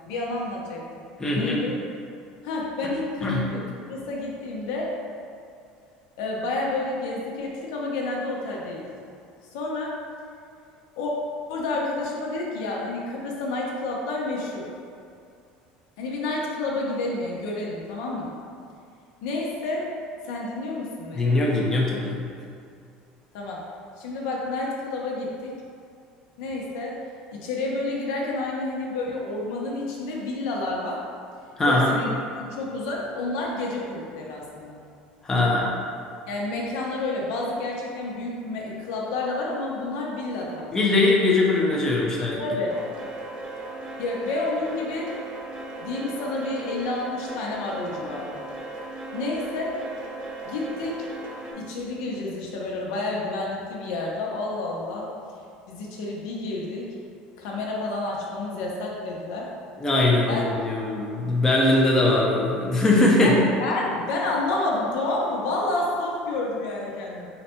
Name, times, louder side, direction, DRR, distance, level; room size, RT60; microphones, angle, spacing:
voice 1, 0.1-1.0 1.3-1.7 2.4-4.9 6.2-8.9 9.5-9.9 11.0-11.1 11.5-14.7 16.0-18.3 19.2-19.9 20.2-21.3 23.3-23.6 24.0-25.6 26.4-27.0 27.3-31.0 31.7-34.8 36.3-40.7 42.4-42.7 44.0-45.1 45.8-48.4 49.1-49.7 50.4-51.1 51.5-55.1 55.7-56.9 57.4-59.5 60.3-60.6 63.2-67.3, left 2 dB, 80° left, -2 dB, 0.8 m, -29 dB
voice 2, 1.2-1.6 2.8-2.9 3.2-3.4 21.1-22.3 31.6-31.9 35.2-35.7 40.7-42.4 59.8-63.4, left 2 dB, 15° left, -4 dB, 0.6 m, -21 dB
sound 1, 42.7-51.5, right 2 dB, 30° right, 0.6 m, -37 dB
4.0 x 2.2 x 4.3 m, 2.4 s
cardioid pair, 130°, 3 cm